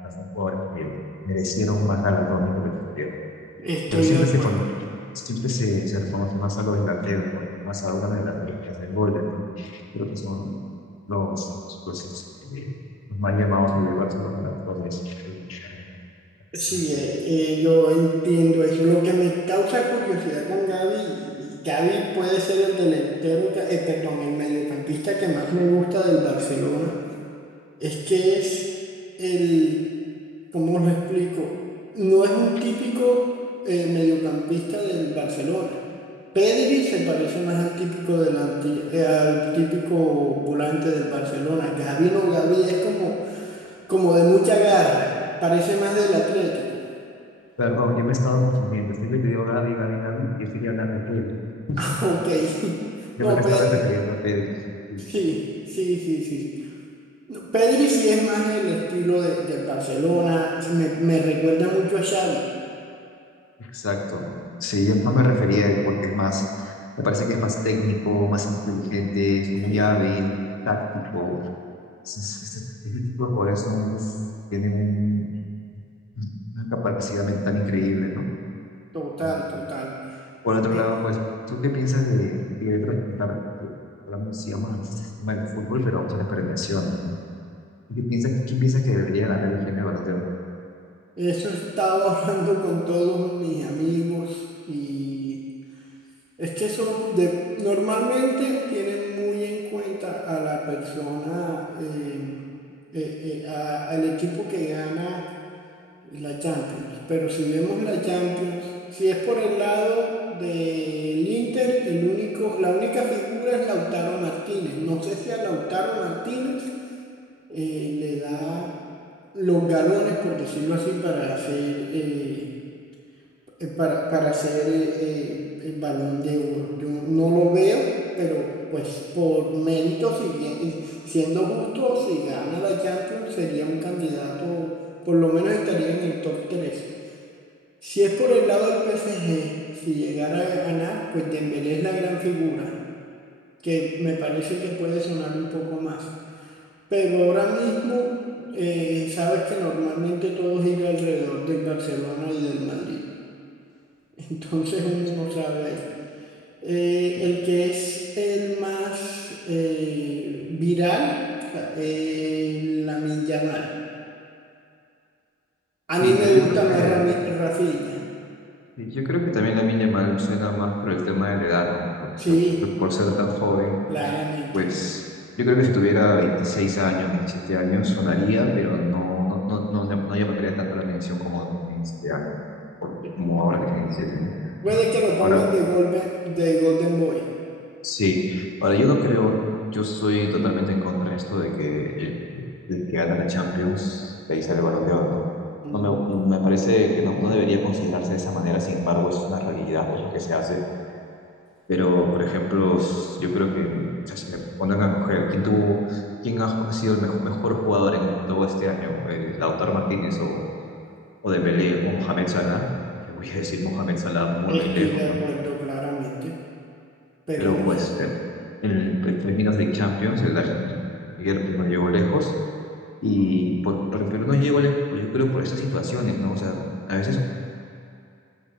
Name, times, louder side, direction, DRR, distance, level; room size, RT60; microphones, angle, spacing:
voice 1, 0.2-0.9 1.2-3.1 3.9-4.6 5.1-10.6 11.1-11.5 11.9-12.8 13.1-15.9 16.7-16.8 47.6-51.3 51.7-52.0 53.2-54.5 54.9-55.1 63.7-70.4 70.7-71.4 72.1-74.0 74.5-75.2 76.2-78.2 79.2-79.4 80.4-81.2 81.5-83.3 83.6-83.7 84.1-84.8 85.2-87.1 87.9-90.3 166.0-167.1 168.8-171.9 172.3-172.4 172.8-173.8 174.0-174.2 174.5-175.0 175.4-182.3 182.8-184.3 185.2-185.4 187.8-189.4 189.7-195.2 195.7-200.6 201.7-210.4 211.2-212.7 213.1-215.2 217.4-218.1 218.6-220.8 221.0-222.3 223.0-227.2, left 2 dB, 85° left, 3 dB, 0.7 m, -23 dB
voice 2, 3.6-4.7 16.5-26.9 27.8-28.6 29.2-29.8 30.5-31.5 31.9-33.3 33.6-35.8 36.3-45.2 45.4-46.7 51.8-53.7 55.0-55.4 55.7-56.5 57.3-62.5 69.7-69.9 78.9-79.9 80.7-80.8 91.2-95.4 96.4-102.5 102.9-105.2 106.1-116.7 117.5-118.7 119.3-122.5 123.6-127.9 128.2-134.7 135.0-136.8 137.8-142.7 143.6-146.1 146.9-153.0 154.2-155.8 156.6-161.2 161.5-163.7 165.9-168.0 172.2-172.6 173.9-174.5 184.6-187.2 195.6-196.0 214.5-216.3 217.3-217.8, right 1 dB, 25° right, -5 dB, 0.6 m, -23 dB
6.5 x 5.3 x 5.1 m, 2.5 s
head